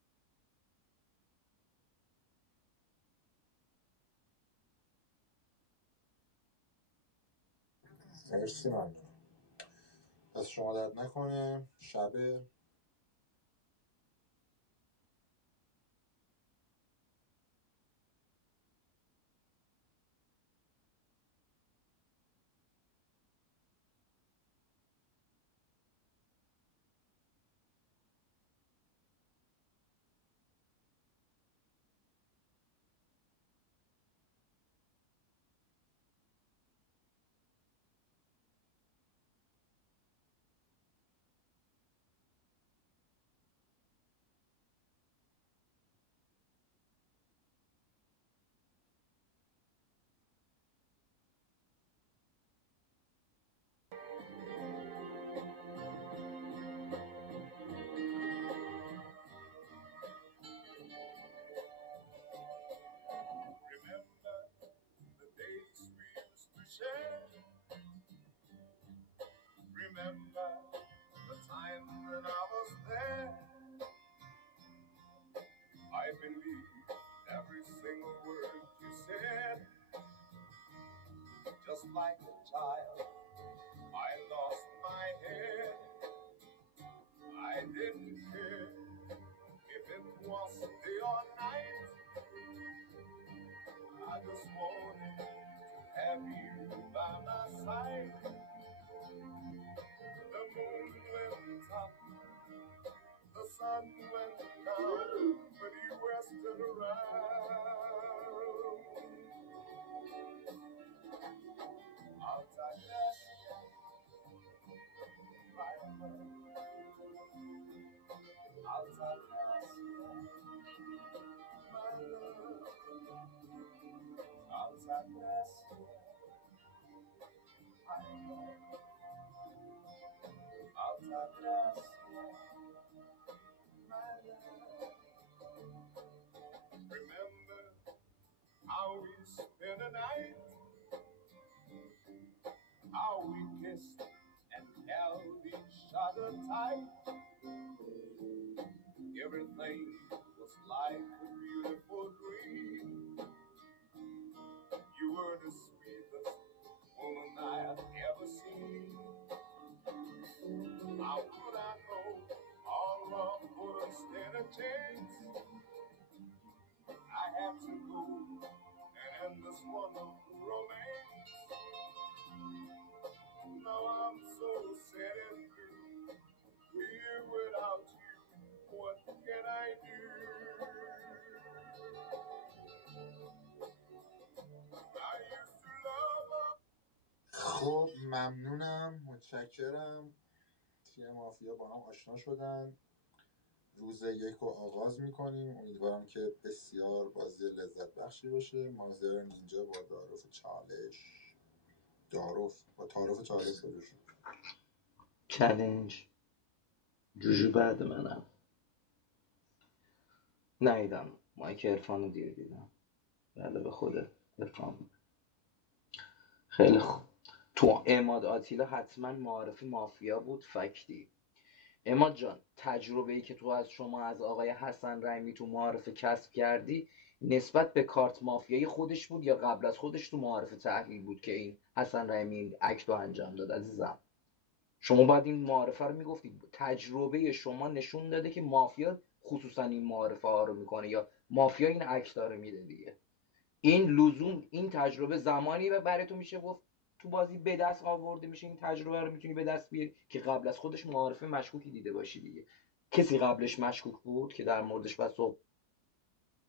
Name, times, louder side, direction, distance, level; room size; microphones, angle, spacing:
voice 1, 8.0-9.3 9.6-10.0 10.3-12.4 187.3-190.1 190.8-192.7 193.7-201.3 202.1-203.9, left 2 dB, 25° left, 0.6 m, -40 dB
voice 2, 53.9-138.0 138.5-186.5, right 5 dB, 70° right, 0.8 m, -45 dB
voice 3, 205.3-206.0 207.2-208.2 210.6-211.1 211.4-212.7 213.4-214.1 214.4-214.8 215.9-216.1 216.5-221.0 221.9-226.8 227.2-233.9 234.8-239.0 239.2-241.0 241.3-242.9 243.6-246.6 247.0-252.4 252.9-255.3, left 7 dB, 75° left, 1.1 m, -32 dB
2.5 x 2.1 x 2.2 m
omnidirectional pair, 1.7 m